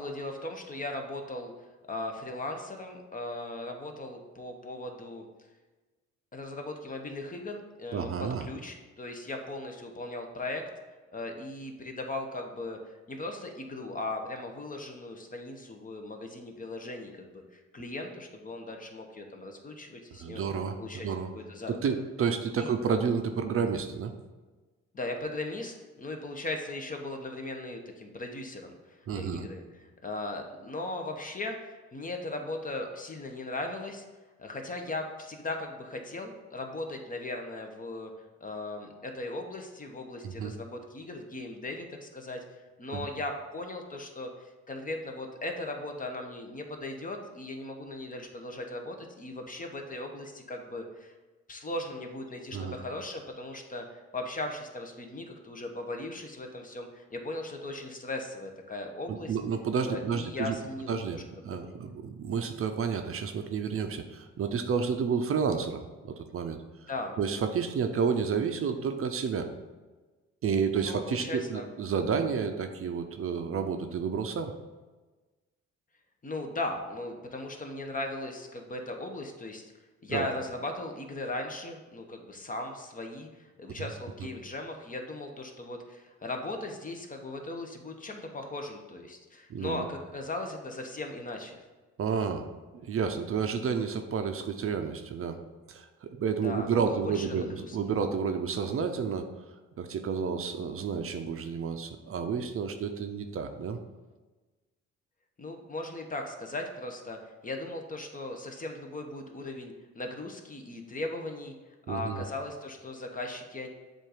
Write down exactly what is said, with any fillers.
Дело в том, что я работал, а, фрилансером, а, работал по поводу разработки мобильных игр, э, под Ага. ключ. То есть я полностью выполнял проект, э, и передавал как бы не просто игру, а прямо выложенную страницу в магазине приложений как бы клиенту, чтобы он дальше мог ее там раскручивать и с нее как бы Здорово, получать здорово. какой-то Так заработок. ты, то есть ты такой И продвинутый программист, да? Да, я программист, ну и получается еще был одновременно и таким продюсером, э, Мгм. игры. А, но вообще мне эта работа сильно не нравилась, э, хотя я всегда как бы хотел работать, наверное, в, ам, этой области, в области Мгм. разработки игр, в геймдеве, так сказать. Но Мгм. я понял то, что конкретно вот эта работа, она мне не подойдет, и я не могу на ней дальше продолжать работать. И вообще в этой области как бы сложно мне будет найти что-то Ага. хорошее, потому что, пообщавшись там с людьми, как-то уже поварившись в этом всём, я понял, что это очень стрессовая такая Ну ну область, ну, подожди э, и подожди, ты я же сменил подожди, немножко э, направление. мысль твоя понятна, щас мы к ней вернемся. Но ты сказал, что ты был фрилансером на тот момент. То Да. есть фактически ни от кого не зависел, только от себя. И то есть Ну, фактически получается так. з задания такие вот, э, работы ты выбрал сам? Ну да, ну, потому что мне нравилась как бы эта область. То есть я Так. разрабатывал игры раньше, ну, как бы сам, свои, участвовал в гейм-джемах. Я думал то, что вот работа здесь как бы в этой области будет чем-то похожим, то есть. Но, как Ну. оказалось, это совсем иначе. А, ясно. Твои ожидания не совпали, так сказать, с реальностью, да. Поэтому Да, выбирал ты было вроде больше работы бы просто. выбирал ты вроде бы сознательно, как те казалось, э, зная, чем будешь заниматься, а выяснилось, что это не так, да? Ну, можно и так сказать. Просто я думал то, что совсем другой будет уровень нагрузки и требований, а Мгм. оказалось то, что заказчики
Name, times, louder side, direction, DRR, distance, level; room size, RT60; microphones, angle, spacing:
voice 1, 0.0-1.5 1.9-5.3 6.3-8.1 8.4-10.6 11.1-20.4 20.8-21.8 22.6-22.7 24.9-34.0 34.4-38.1 38.4-42.4 42.8-51.1 51.5-59.4 59.8-61.2 61.5-61.8 66.9-67.2 70.8-71.6 76.2-79.6 80.0-91.6 96.4-97.8 105.4-111.5 111.9-113.7, left 2 dB, 25° left, 4 dB, 0.8 m, -38 dB
voice 2, 7.9-8.5 20.2-21.3 21.7-24.1 29.1-29.5 40.2-40.5 42.9-43.0 52.5-52.7 59.3-60.6 60.9-66.6 67.2-69.5 70.4-74.5 80.1-80.3 83.8-83.9 89.5-89.8 92.0-92.5 92.9-95.4 95.7-99.3 99.8-103.8 111.9-112.2, right 6 dB, 45° right, 6 dB, 0.6 m, -30 dB
7.5 x 2.6 x 4.9 m, 1.2 s
cardioid pair, 90°, 30 cm